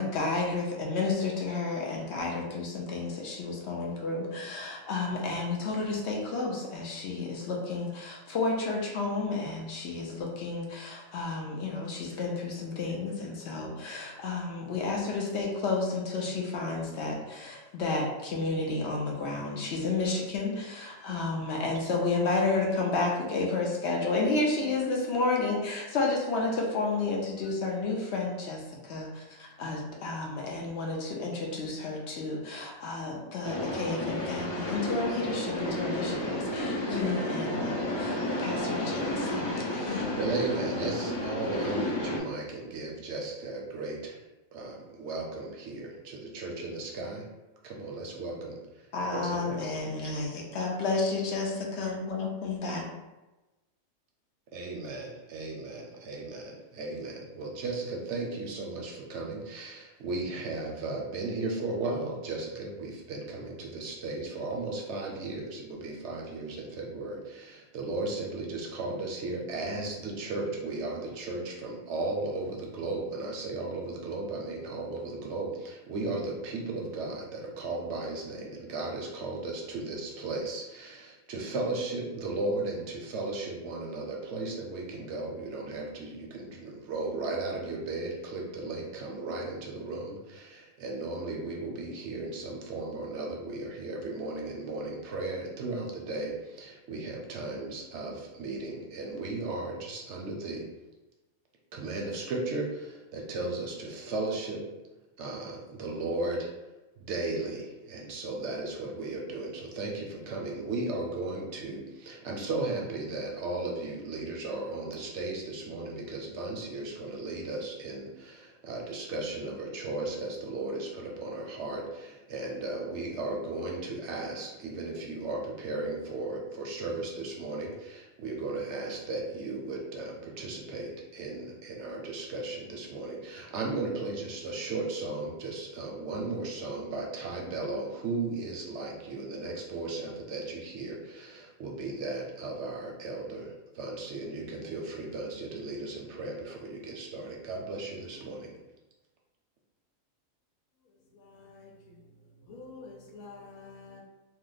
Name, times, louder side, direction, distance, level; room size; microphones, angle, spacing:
voice 1, 0.0-40.1 48.9-52.8, left 3 dB, 65° left, 0.8 m, -31 dB
voice 2, 24.3-24.8 40.1-44.2 44.5-47.3 47.6-48.9 49.1-49.6 54.5-100.7 101.7-104.6 105.2-106.5 107.0-148.6, right 2 dB, 70° right, 0.8 m, -35 dB
sound 1, 33.4-42.2, left 1 dB, 45° left, 0.3 m, -32 dB
voice 3, 151.1-151.9 152.5-154.0, left 3 dB, 90° left, 1.1 m, -48 dB
2.8 x 2.0 x 3.8 m
omnidirectional pair, 1.4 m